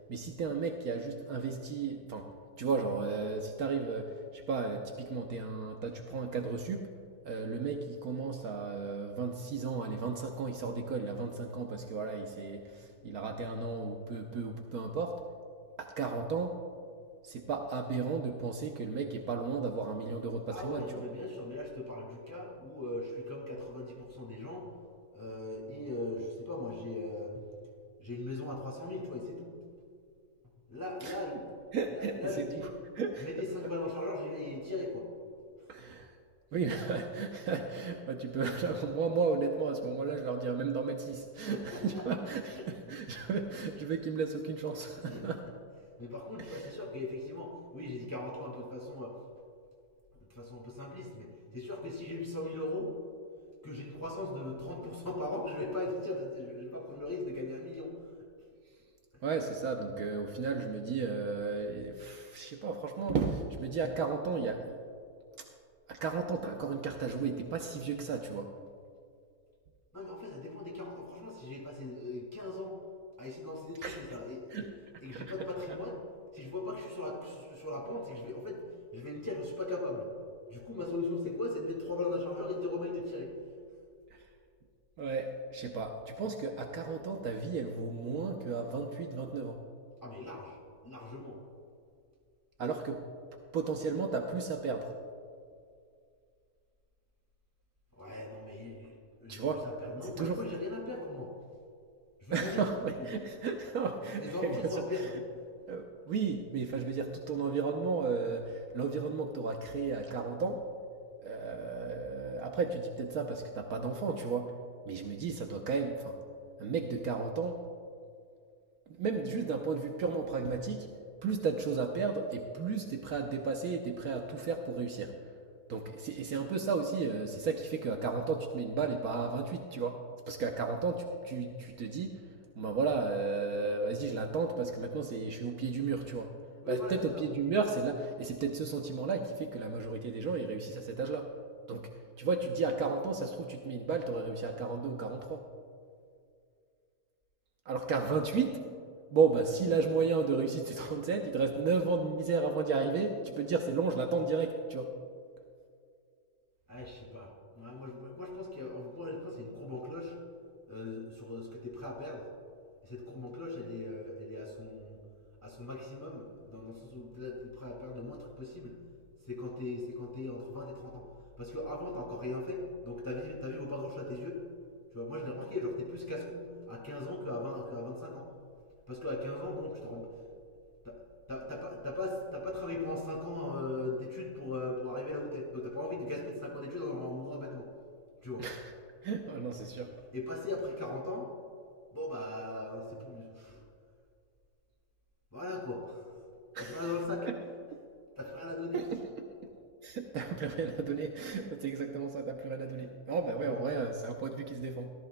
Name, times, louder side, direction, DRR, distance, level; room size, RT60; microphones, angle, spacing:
voice 1, 0.1-2.3 2.6-6.9 7.2-15.2 15.8-16.6 17.2-20.9 31.0-31.2 31.7-32.6 32.9-33.3 35.7-36.1 36.5-45.4 46.5-46.7 59.2-64.7 65.4-65.5 65.9-68.5 73.8-74.0 74.5-74.7 75.1-75.3 84.1-84.3 85.0-89.6 92.6-93.0 93.5-94.9 99.3-99.6 100.0-100.4 102.3-104.8 105.7-110.6 111.2-114.6 114.9-116.2 116.6-117.6 118.9-120.9 121.2-125.1 125.7-130.0 130.3-132.2 132.5-136.3 136.7-141.3 141.7-141.9 142.2-145.4 147.7-148.6 149.1-154.9 188.4-188.7 189.0-189.9 196.5-196.8 197.2-197.3 197.7-197.8 198.7-199.0 199.4-199.5 199.8-204.9, right 4 dB, 75° right, 3 dB, 1.3 m, -33 dB
voice 2, 20.5-24.7 25.1-27.4 28.0-29.6 30.7-31.5 31.9-32.7 33.2-35.0 35.6-35.7 41.5-42.9 45.0-45.2 46.0-49.1 50.2-52.9 53.6-57.9 59.1-59.2 69.9-72.8 73.2-74.6 75.0-76.0 76.3-78.6 78.9-80.1 80.5-83.3 90.0-90.6 90.8-91.4 92.6-92.7 98.0-101.3 102.2-102.7 104.2-105.1 136.6-137.2 156.7-160.1 160.7-162.3 162.8-165.0 165.4-168.7 169.2-171.0 171.4-174.4 174.9-178.3 178.9-180.1 180.8-180.9 181.3-187.7 188.2-188.5 190.1-191.2 191.9-193.6 195.3-196.1 196.6-197.3 198.1-198.8 202.8-202.9 203.5-203.6, left 2 dB, 15° left, -2 dB, 1.7 m, -39 dB
17.0 x 13.5 x 2.2 m, 2.2 s
omnidirectional pair, 1.6 m